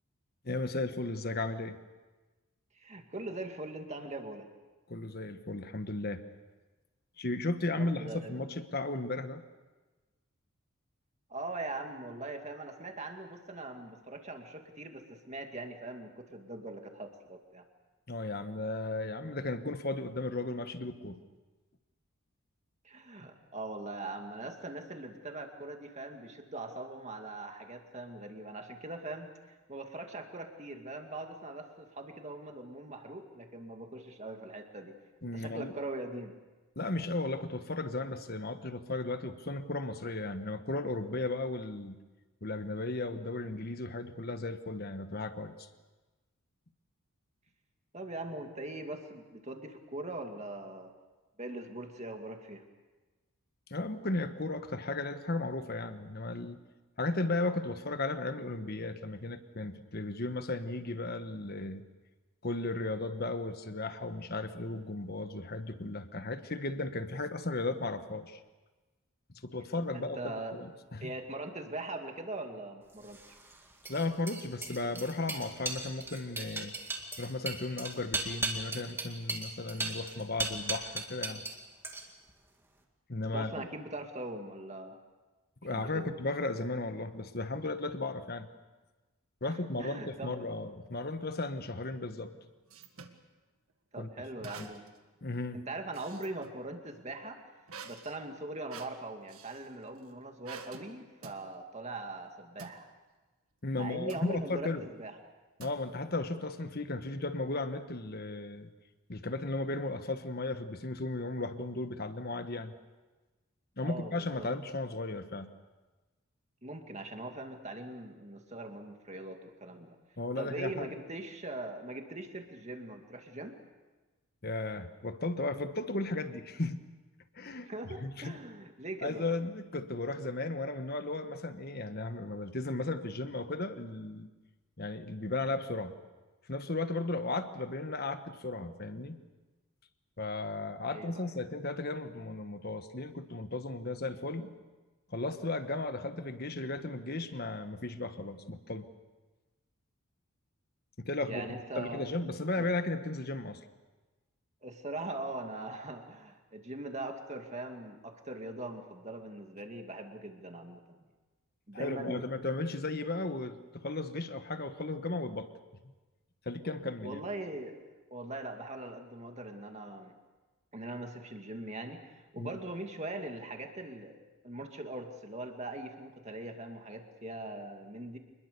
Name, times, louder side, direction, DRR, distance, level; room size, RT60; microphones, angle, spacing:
voice 1, 0.4-1.8 4.9-6.2 7.2-9.4 18.1-21.2 35.2-35.7 36.8-42.0 42.4-45.7 53.7-56.6 57.0-61.8 62.4-68.4 69.4-71.1 73.9-76.7 77.2-81.4 83.1-83.7 85.6-88.5 89.4-92.3 94.0-94.1 94.6-94.7 95.2-95.6 103.6-104.9 105.6-108.7 109.1-112.7 113.8-115.5 120.2-120.9 124.4-126.8 127.3-127.7 128.0-128.4 129.0-134.3 134.8-135.9 136.5-139.2 140.2-144.5 145.1-148.8 151.0-153.6 161.7-165.5 166.4-167.2 172.4-172.6, left 2 dB, 45° left, 9 dB, 1.3 m, -35 dB
voice 2, 2.8-4.5 7.7-8.5 11.3-17.6 22.8-34.9 35.3-36.3 47.9-50.9 51.4-52.6 69.9-70.6 71.0-73.4 83.3-85.0 85.6-86.1 89.4-90.5 93.9-94.8 95.5-97.4 97.8-102.9 103.7-105.1 113.8-114.5 116.6-120.0 120.4-123.6 127.6-129.2 140.9-141.4 151.3-152.0 152.6-152.7 154.6-160.8 161.7-162.2 167.0-167.8 168.1-170.1 170.7-178.2, right 2 dB, 30° right, 4 dB, 2.2 m, -41 dB
sound 1, 73.0-81.6 81.8-82.3, right 3 dB, 10° right, 2.1 m, -37 dB
sound 2, 92.1-93.2 94.4-95.0 95.4-96.6 97.7-99.7 100.4-100.9 101.2-101.4 102.6-102.8 104.1-104.4 105.6-106.2, right 5 dB, 70° right, 1.8 m, -49 dB
26.5 x 21.0 x 6.8 m, 1.2 s
head